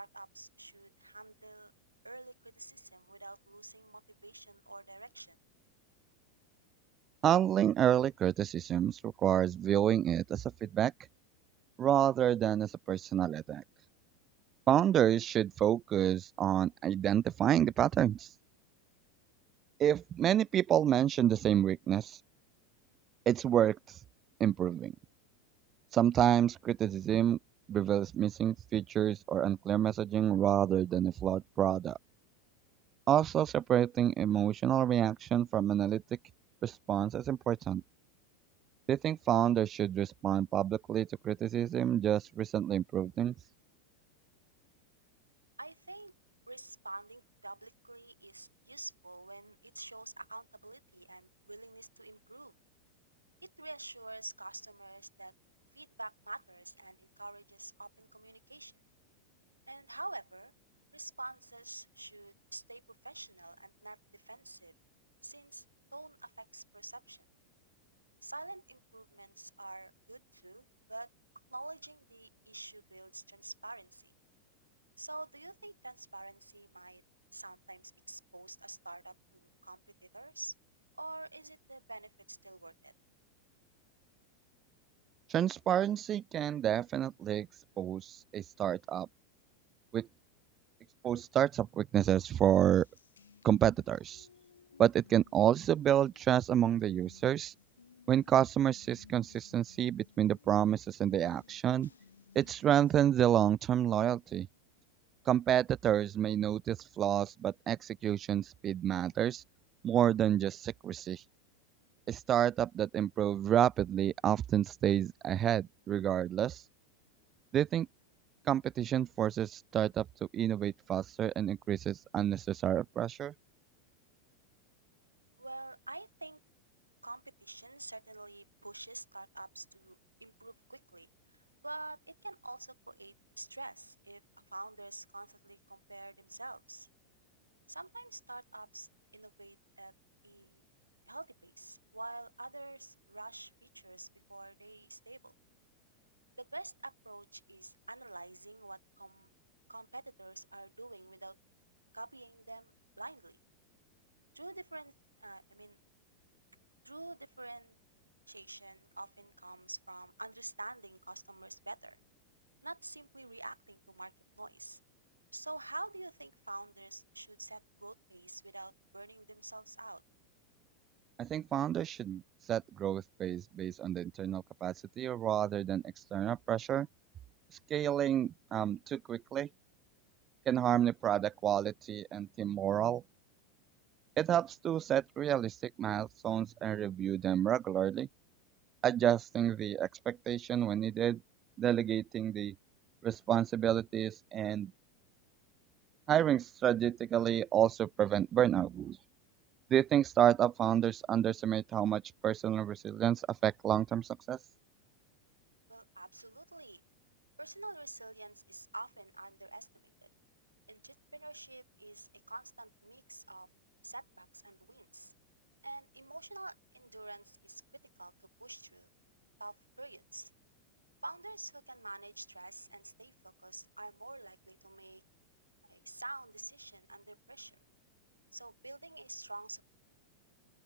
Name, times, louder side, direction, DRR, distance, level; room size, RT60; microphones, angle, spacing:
voice 1, 0.0-1.7 2.0-5.4 45.6-46.1 46.5-52.5 53.4-55.3 55.7-58.7 59.7-60.5 60.9-64.7 65.2-65.6 65.9-67.2 68.2-71.1 71.5-74.1 75.0-77.0 77.3-79.8 80.1-80.5 81.0-82.9 125.4-126.4 127.0-131.1 131.6-134.2 134.5-136.9 137.7-138.9 139.1-139.9 140.2-140.6 141.1-145.3 146.4-149.3 149.7-151.4 151.9-152.7 153.0-153.4 154.3-154.9 155.2-155.8 156.8-157.7 158.3-162.0 162.6-164.8 165.3-170.0 205.7-206.8 207.4-209.7 210.0-210.1 210.7-213.5 213.8-215.1 215.6-217.6 218.0-218.1 218.4-218.9 219.4-220.3 221.0-223.1 223.4-225.0 225.7-227.6 228.3-229.6, right 2 dB, 85° right, 3.0 m, -47 dB
voice 2, 7.2-10.9 11.8-13.6 14.7-18.3 19.8-22.2 23.3-24.0 24.4-24.9 25.9-27.4 27.7-32.0 33.1-36.0 36.6-37.8 38.9-43.3 85.3-87.5 87.8-89.1 89.9-90.1 91.0-92.9 93.4-94.3 94.8-97.5 98.1-101.9 102.4-104.5 105.3-109.4 109.8-111.2 112.1-116.6 117.5-117.9 118.5-120.1 120.3-123.3 171.2-172.2 172.5-175.8 176.1-176.9 177.7-179.5 180.5-183.0 184.2-188.1 188.8-191.2 191.6-192.5 193.0-194.7 196.1-199.0 199.7-204.4, right 10 dB, 30° right, 0.4 m, -29 dB
Water tap faucet, 92.0-102.9, left 6 dB, 70° left, 5.0 m, -61 dB
open air
figure-of-eight pair, 90°, 0 cm